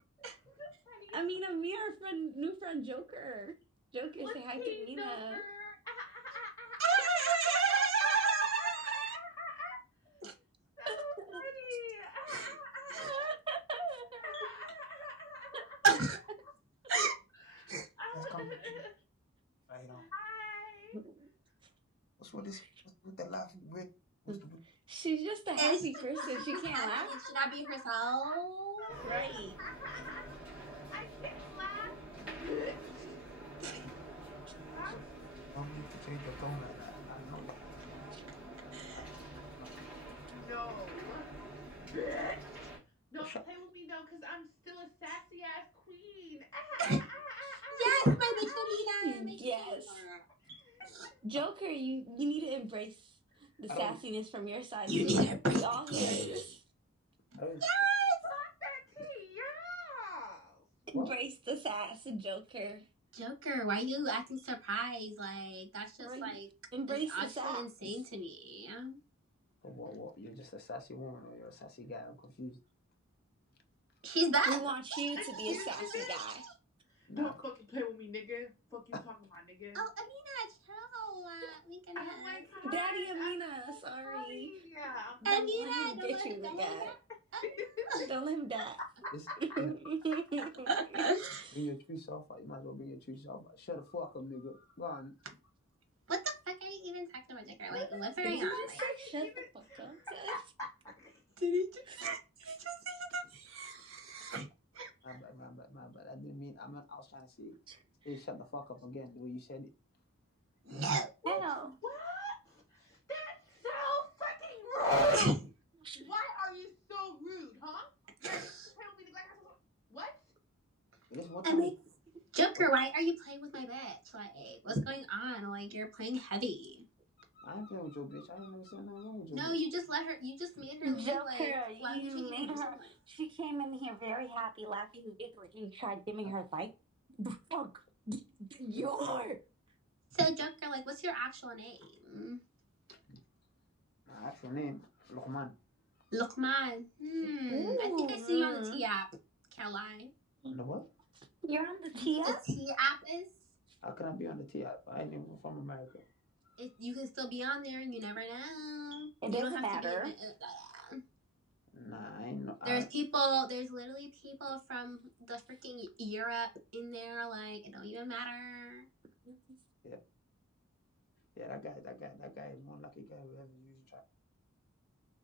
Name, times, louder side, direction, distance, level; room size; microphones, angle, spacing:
voice 1, 0.6-1.2 4.2-9.8 10.0-10.2 10.8-13.1 14.2-15.8 17.6-18.9 19.9-21.0 26.1-28.4 28.8-31.9 32.2-33.2 34.7-35.0 40.3-41.3 41.8-42.7 43.1-48.8 50.4-51.2 58.2-60.6 75.2-76.2 77.1-79.8 81.9-83.3 83.7-85.2 87.4-87.9 89.5-89.6 97.7-98.1 98.5-101.2 111.2-111.4 111.8-115.3 115.9-117.9 118.2-118.5 118.8-119.5 119.9-120.1, left 1 dB, 15° left, 1.4 m, -41 dB
voice 2, 1.1-3.5 3.9-5.4 10.9-11.4 12.9-14.3 15.5-15.7 20.9-21.3 24.3-24.4 24.9-27.1 29.0-29.5 38.1-38.2 45.1-45.2 47.8-47.9 48.7-50.0 51.2-53.1 53.6-55.2 55.5-56.5 60.9-62.8 66.0-66.4 66.7-67.6 74.5-76.4 81.5-81.6 82.6-84.5 85.2-86.9 88.1-88.8 89.4-91.0 98.2-99.3 99.5-100.3 107.7-107.8 111.3-111.7 115.8-116.1 130.8-136.7 137.2-137.7 138.1-139.3 147.5-148.8 150.4-150.6 151.4-152.4 159.2-160.1 169.3-169.4, right 3 dB, 25° right, 0.4 m, -38 dB
voice 3, 6.8-9.2 10.2-10.3 12.3-12.5 12.9-13.1 14.3-14.4 15.8-16.2 16.9-17.2 17.7-17.9 25.6-25.8 26.4-29.3 33.6-33.9 38.7-39.0 46.8-47.0 47.4-50.2 50.5-50.6 50.9-51.1 54.9-56.4 57.6-58.2 63.1-66.5 66.9-69.0 74.0-76.5 79.7-82.4 85.2-87.0 87.3-87.5 87.9-88.1 90.7-91.4 96.1-98.6 101.4-104.5 104.7-105.2 110.6-111.1 115.1-115.3 118.2-118.7 121.4-121.7 122.3-126.8 129.3-131.5 131.8-132.8 140.1-142.4 146.1-149.0 149.5-150.1 151.9-153.3 156.6-161.0 162.6-165.0 165.3-168.8, right 3 dB, 70° right, 0.8 m, -35 dB
voice 4, 18.1-18.5 19.7-20.1 22.2-22.6 23.0-23.9 24.2-24.6 34.9-35.0 35.5-38.0 38.9-39.0 39.6-39.7 43.2-43.4 53.7-53.9 57.4-57.6 60.9-61.1 69.6-72.6 77.1-77.3 78.9-79.0 89.1-89.3 89.6-89.7 91.5-95.1 105.0-107.6 108.0-109.7 121.1-121.7 124.7-124.8 127.3-129.6 136.2-136.3 139.0-139.1 142.9-143.2 144.1-145.5 150.5-150.8 153.8-156.0 156.5-156.6 161.7-162.9 169.8-170.0 171.4-174.0, left 2 dB, 45° left, 0.6 m, -44 dB
sound 1, 28.9-42.8, right 1 dB, 5° right, 1.2 m, -48 dB
3.2 x 2.5 x 2.5 m
head